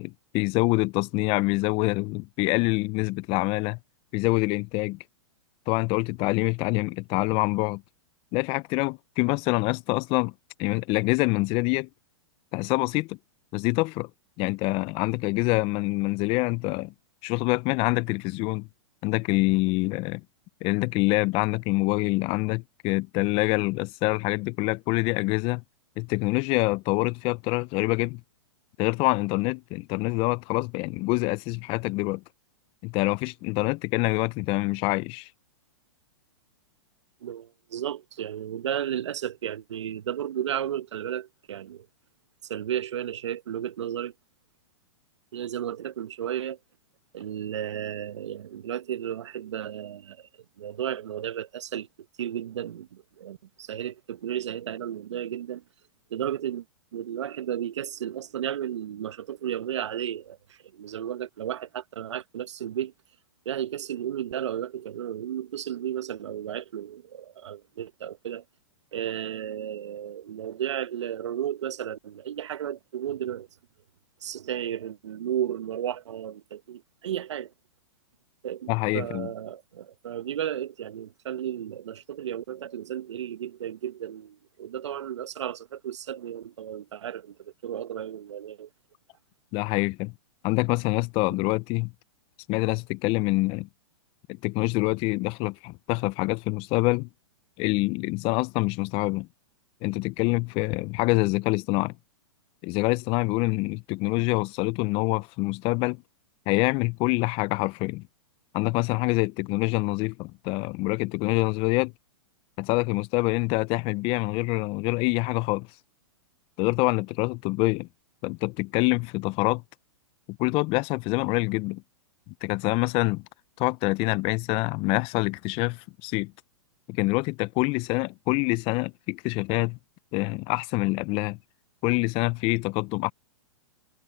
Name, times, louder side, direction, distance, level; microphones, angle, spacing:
voice 1, 0.0-3.8 4.1-5.0 5.7-7.8 8.3-10.3 10.6-11.9 12.5-13.2 13.5-14.1 14.4-16.9 17.2-18.7 19.0-20.2 20.6-25.6 26.0-28.2 28.8-32.2 32.8-35.3 78.7-79.3 89.5-90.1 90.4-91.9 92.5-93.7 94.4-97.1 97.6-99.3 99.8-101.9 102.6-106.0 106.5-108.0 108.5-111.9 112.6-115.7 116.6-117.9 118.2-119.6 120.3-121.8 122.4-123.2 123.6-126.3 126.9-129.8 130.1-131.4 131.8-133.1, left 24 dB, 35° left, 0.8 m, -26 dB
voice 2, 37.2-41.9 42.5-44.1 45.3-46.6 47.1-50.3 50.6-51.9 52.2-55.6 56.1-56.6 56.9-62.9 63.4-68.4 68.9-73.5 74.2-77.5 78.4-88.7 91.3-91.4, right 10 dB, 70° right, 1.5 m, -33 dB
hypercardioid pair, 120°, 15 cm